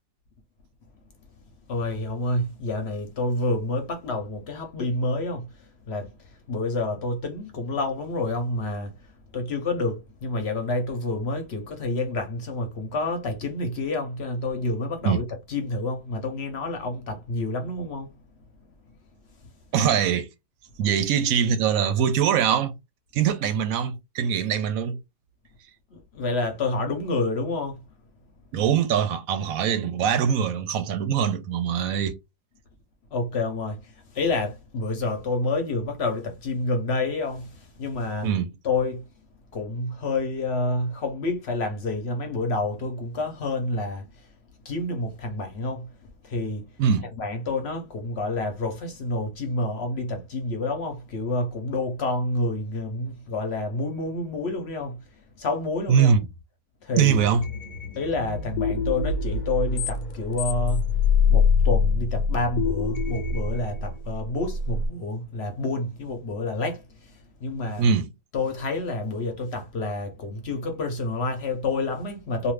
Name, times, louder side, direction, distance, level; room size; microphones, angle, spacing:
voice 1, 1.7-5.5 5.9-6.1 6.5-8.9 9.3-18.1 25.9-27.8 33.1-33.8 34.1-38.3 38.6-39.0 39.5-44.1 44.6-45.9 46.2-46.7 47.2-55.0 55.4-56.1 56.8-57.2 58.0-60.9 61.3-66.8 67.4-67.9 68.3-72.5, left 2 dB, 55° left, 0.9 m, -28 dB
voice 2, 19.7-20.3 20.8-22.7 23.1-25.0 28.5-32.2 38.2-38.5 46.8-47.1 55.9-56.2 57.0-57.4 67.8-68.1, right 7 dB, 75° right, 1.0 m, -22 dB
sound 1, 57.1-64.9, left 5 dB, 85° left, 1.2 m, -25 dB
2.6 x 2.5 x 3.2 m
omnidirectional pair, 1.6 m